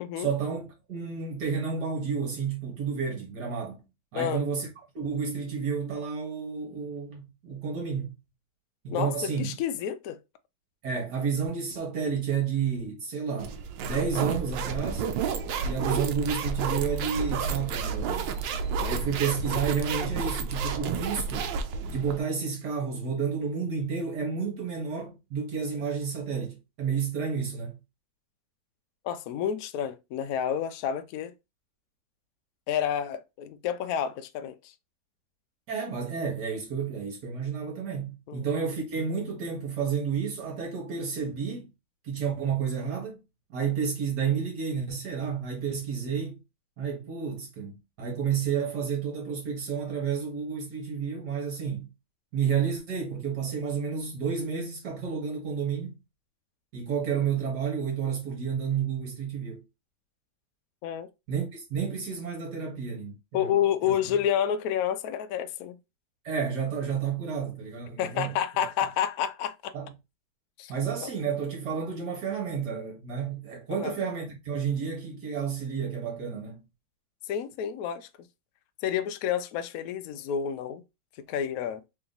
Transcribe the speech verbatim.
Só Uhum. tá um, um terrenão baldio, assim, tipo, tudo verde, gramado. Aí quando Ah, você vai pro Google Street View, tá lá o, o, o condomínio. Então, nossa, que assim, esquisita. é, a visão de satélite é de, sei lá, dez anos atrás, e a visão do Google Street View é de quatro anos. Aí eu fui pesquisar e realmente é isso. Tipo, o risco de botar esses carros rodando no mundo inteiro é muito menor do que as imagens de satélite. É meio estranho isso, né? Nossa, muito estranho. Na real, eu achava que era em tempo real, praticamente. É, mas é, é isso que eu, é isso que eu imaginava também. Então eu Uhum. fiquei muito tempo fazendo isso até que eu percebi que tinha alguma coisa errada. Aí pesquisei, daí me liguei, né? Será? Aí pesquisei, aí putz, cara. Aí comecei a fazer toda a prospecção através do Google Street View, mas assim, me realizei, porque eu passei mais ou menos dois meses catalogando o condomínio. E qual que era o meu trabalho? Oito horas por dia andando no Google Street View. É. Nem, nem preciso mais da terapia, Nina. O, Já, o, já, o Juliano, criança, agradece, né? é, já tá, já tá curado, tá ligado? Mas assim, né? Tô te falando de uma ferramenta, né? É, quanta Aham. ferramenta que tem hoje em dia que, que auxilia, que é bacana, né? Sim, sim, lógico. Seríamos crianças mais felizes ou não? Fica aí a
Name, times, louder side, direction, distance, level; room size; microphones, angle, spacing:
voice 1, 0.2-3.9 4.1-4.7 5.0-8.1 8.8-9.6 10.8-15.1 15.6-18.3 18.8-21.5 21.9-27.8 35.7-41.7 42.0-43.2 43.5-46.4 46.8-51.9 52.3-56.0 56.7-59.6 61.3-63.6 63.8-63.9 66.2-68.7 69.7-69.9 70.7-76.6, right 6 dB, 65° right, 1.7 m, -31 dB
voice 2, 8.9-10.2 29.0-31.3 32.7-34.7 38.3-38.5 60.8-61.1 63.3-65.8 68.0-69.7 70.6-70.7 71.0-71.1 73.7-73.9 77.3-78.1 78.8-80.8 81.3-81.8, left 9 dB, 75° left, 0.8 m, -29 dB
sound 1, 13.4-22.2, right 5 dB, 90° right, 1.3 m, -31 dB
3.5 x 2.9 x 3.8 m
omnidirectional pair, 2.0 m